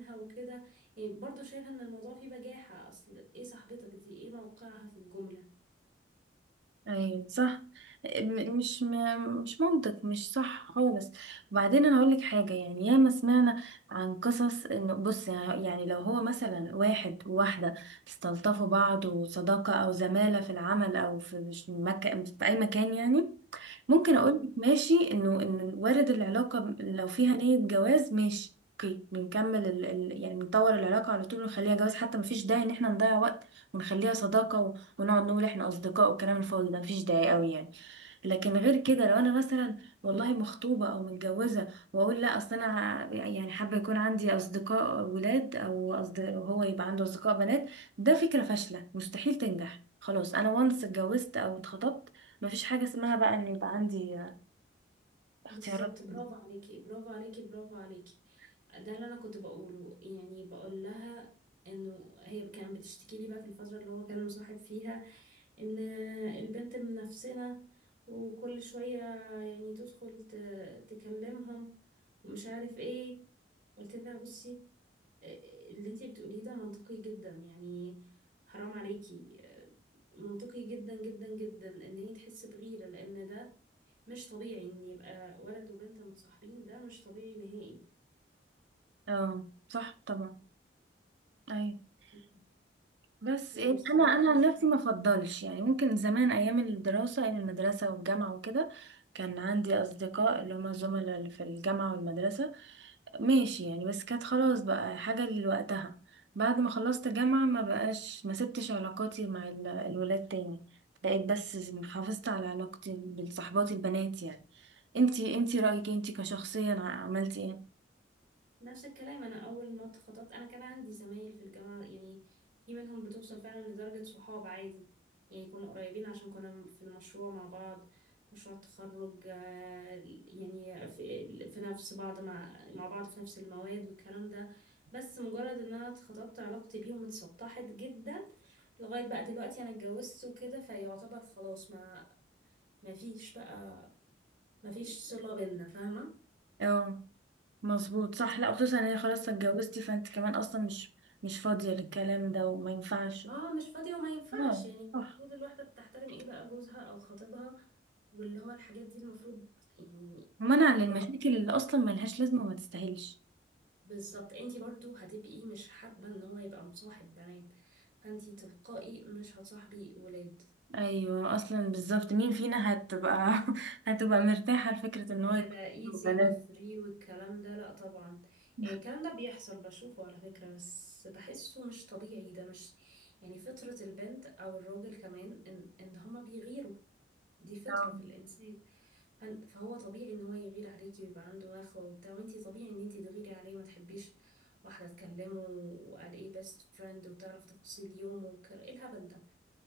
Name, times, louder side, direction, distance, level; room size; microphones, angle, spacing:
voice 1, 0.0-5.5 24.1-24.4 55.5-61.3 61.6-67.6 68.1-71.7 72.2-73.3 73.8-74.7 75.2-78.1 78.5-79.7 80.1-83.5 84.1-87.8 92.1-92.4 93.5-94.7 118.6-122.4 122.7-124.9 125.3-142.1 142.8-143.9 144.6-146.1 153.3-157.6 158.1-159.4 159.8-160.3 160.9-161.0 163.8-170.4 175.3-186.8 187.4-199.3, right 1 dB, 50° right, 2.5 m, -45 dB
voice 2, 6.9-28.5 28.8-33.4 33.7-49.8 50.0-52.0 52.4-54.3 55.6-56.2 89.1-90.3 91.5-91.8 93.2-106.0 106.3-110.6 111.0-114.4 114.9-117.6 146.6-147.0 147.6-150.9 151.2-153.3 154.4-154.6 154.9-155.1 160.4-163.1 170.7-175.4 176.0-176.3 178.6-178.7 187.7-188.0, right 3 dB, 80° right, 0.7 m, -30 dB
9.5 x 3.8 x 3.4 m
head